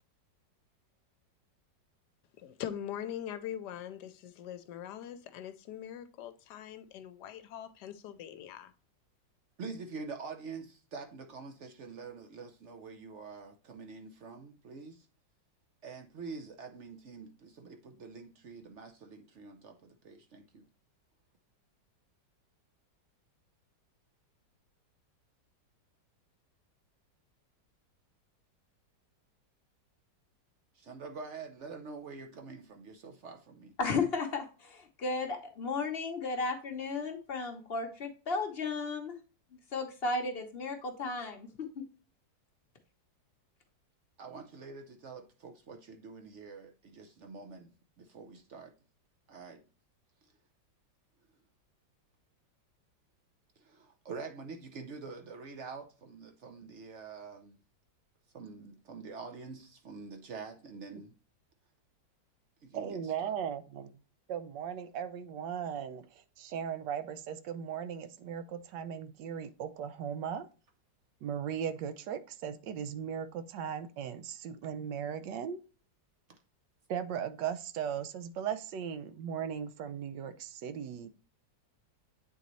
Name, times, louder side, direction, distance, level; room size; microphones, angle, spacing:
voice 1, 2.4-8.7, left 10 dB, 75° left, 1.2 m, -42 dB
voice 2, 9.6-15.1 15.8-20.6 30.8-33.8 44.2-47.7 48.0-48.7 49.3-49.6 53.6-57.6 58.3-61.1 62.6-63.3, right 4 dB, 65° right, 0.7 m, -46 dB
voice 3, 33.8-39.2 39.5-41.9, left 3 dB, 45° left, 0.8 m, -34 dB
voice 4, 62.7-63.9 64.3-70.5 71.2-75.6 76.9-81.1, right 8 dB, 80° right, 1.2 m, -37 dB
8.4 x 3.9 x 3.1 m
omnidirectional pair, 1.9 m